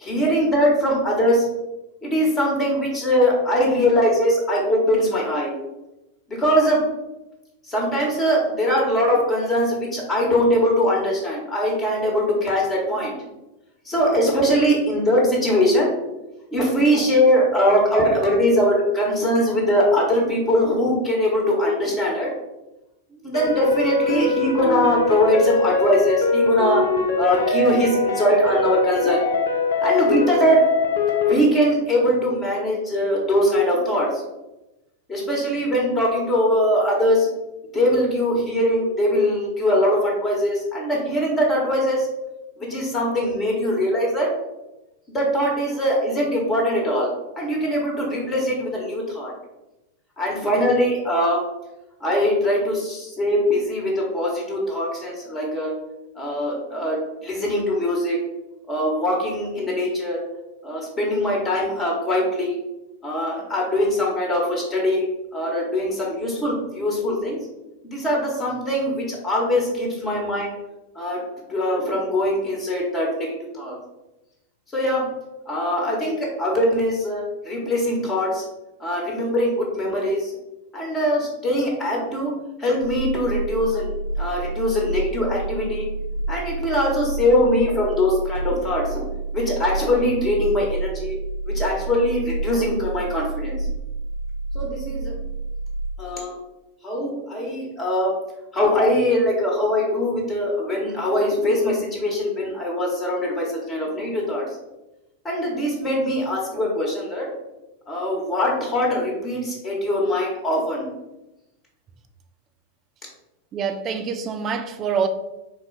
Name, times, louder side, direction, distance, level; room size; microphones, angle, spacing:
voice 1, 0.0-1.5 2.0-5.5 6.3-6.8 7.7-13.1 13.8-16.0 16.5-22.3 23.2-26.8 27.2-29.3 29.8-30.7 31.2-34.2 35.1-37.3 37.7-42.1 42.6-44.3 45.1-49.3 50.2-51.4 52.0-55.7 56.1-58.2 58.7-60.2 60.6-62.6 63.0-67.4 67.8-70.5 70.9-71.2 71.5-73.8 74.7-75.1 75.5-78.4 78.8-80.3 80.7-82.3 82.6-85.9 86.3-89.0 89.3-91.1 91.5-93.6 94.5-95.1 96.0-96.4 96.8-98.2 98.5-104.4 105.2-107.3 107.9-110.9, equal, 15° left, 1.3 m, -22 dB
sound 1, 23.3-31.3, left 3 dB, 60° left, 0.6 m, -22 dB
sound 2, 82.8-95.8, right 3 dB, 85° right, 0.9 m, -29 dB
voice 2, 113.5-115.1, right 6 dB, 30° right, 0.4 m, -25 dB
4.1 x 2.4 x 4.0 m
figure-of-eight pair, 90°, 0 cm